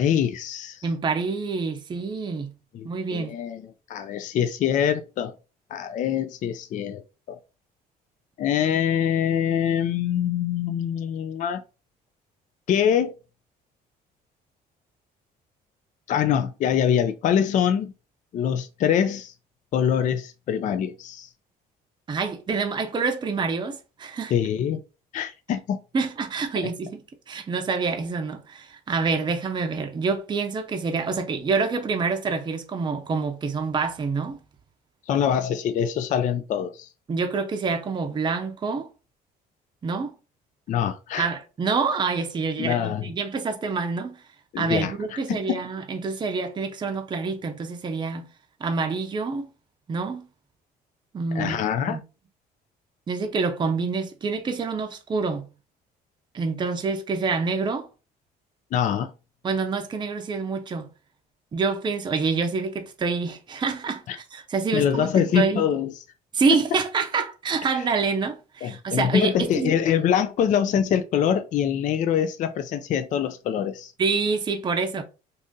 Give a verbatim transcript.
París. En París, sí. Muy Muy bien. bien. A ver si es cierto. A ver si es cierto. Em, ¿qué? Ah, no, ya, ya vi, ya vi. ¿Cuáles son los tres colores primarios? Ay, ¿tenemos, ¿hay colores primarios? Sí. Oye, sí, que no sabía eso, ¿no? A ver, déjame ver. Yo pienso que sería, o sea, que yo creo que primarios te refieres como, como que son base, ¿no? Son la base, sí, de eso salen todos. Yo creo que sería como blanco, ¿no? No, Ah, ¿no? Ay, sí, ya, ya- no, ya empezaste mal, ¿no? A ver, yo ya. creo que sería, entonces sería, tiene que ser uno clarito, entonces sería amarillo, ¿no? Mm, Ajá. Desde que lo combines, tiene que ser uno oscuro. Entonces, ¿qué será? ¿Negro? No. Bueno, no, es que negro sí es mucho. Yo pienso, oye, yo sí de que te estoy, o sea, sí Me ves los cómo vas a te decir estoy, todos. sí, ándale, ¿no? O sea, oye, Imagínate este que el, sí, el blanco es la ausencia del color y el negro es la presencia de todos los colores. sí, sí, por eso.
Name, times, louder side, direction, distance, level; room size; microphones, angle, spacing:
voice 1, 0.0-0.9 2.7-3.6 3.9-5.3 5.7-7.0 7.3-7.4 8.4-11.6 12.7-13.1 16.1-17.9 18.3-19.3 19.7-21.3 24.3-24.8 25.1-25.8 35.1-36.9 40.7-41.3 42.6-43.1 44.5-45.6 51.3-52.0 58.7-59.1 64.1-64.2 64.7-65.9 67.7-67.8 68.6-73.9, left 9 dB, 50° left, 0.4 m, -24 dB
voice 2, 0.8-2.5 2.8-3.3 22.1-24.3 25.9-34.4 37.1-38.9 39.8-40.1 41.2-44.2 44.6-48.3 48.6-49.5 49.9-50.3 51.1-51.6 51.9-52.0 53.1-55.5 56.3-57.9 59.4-60.9 61.5-64.0 64.3-65.7 66.3-69.8 74.0-75.0, right 4 dB, 25° right, 0.6 m, -27 dB
2.7 x 2.6 x 3.5 m
cardioid pair, 110°, 17 cm